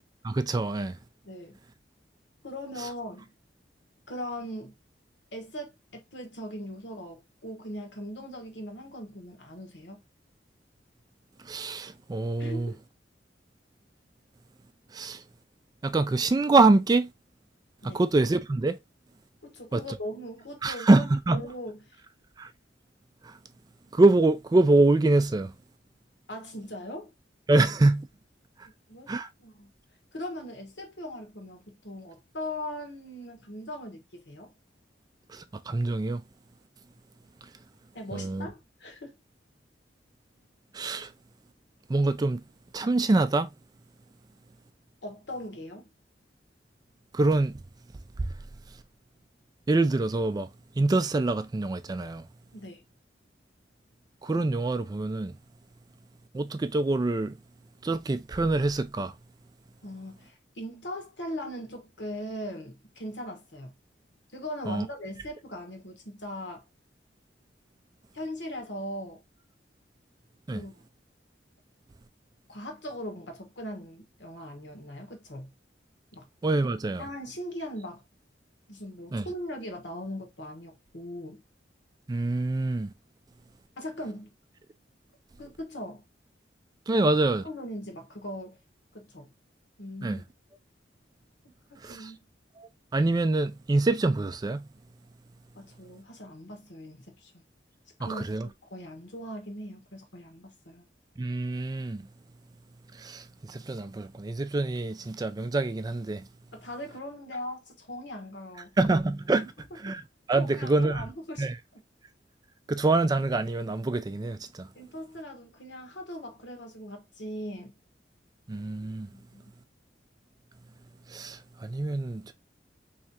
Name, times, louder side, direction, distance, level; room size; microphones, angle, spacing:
voice 1, 0.2-1.0 2.8-2.9 11.4-12.7 14.9-15.2 15.8-17.1 17.8-18.8 19.7-19.8 20.6-21.5 22.4-22.5 23.2-23.4 23.9-25.5 27.5-28.1 28.6-28.7 29.1-29.3 35.3-36.2 38.1-38.5 40.7-41.1 41.9-42.4 42.7-43.5 47.1-47.6 48.2-48.3 49.7-50.5 50.8-52.3 54.2-55.4 56.3-57.4 57.8-59.1 64.7-64.9 70.5-70.7 76.4-77.0 79.1-79.3 82.1-82.9 86.9-87.4 90.0-90.2 91.8-92.1 92.6-94.7 98.0-98.5 101.2-102.1 102.9-106.3 108.8-109.5 109.8-110.0 110.3-111.1 111.4-111.6 112.7-114.7 118.5-119.1 121.1-122.3, right 2 dB, 20° right, 0.3 m, -25 dB
voice 2, 1.2-1.6 2.4-3.3 4.1-4.7 5.3-10.0 12.4-12.8 17.8-18.0 19.4-22.0 26.3-27.1 28.9-29.1 29.4-29.7 30.1-34.5 37.9-39.2 45.0-45.9 52.5-52.8 59.8-63.7 64.3-66.6 68.1-69.2 70.5-70.7 72.5-75.5 76.1-76.3 77.0-78.0 78.7-81.4 83.8-84.3 85.4-86.0 86.9-87.1 87.4-88.6 88.9-89.3 89.8-90.2 91.7-92.3 95.5-97.4 98.0-98.3 98.7-100.9 106.5-108.7 109.9-110.0 110.3-111.5 114.7-117.7 119.1-119.4, equal, 75° left, 1.3 m, -39 dB
3.6 x 3.2 x 2.7 m
head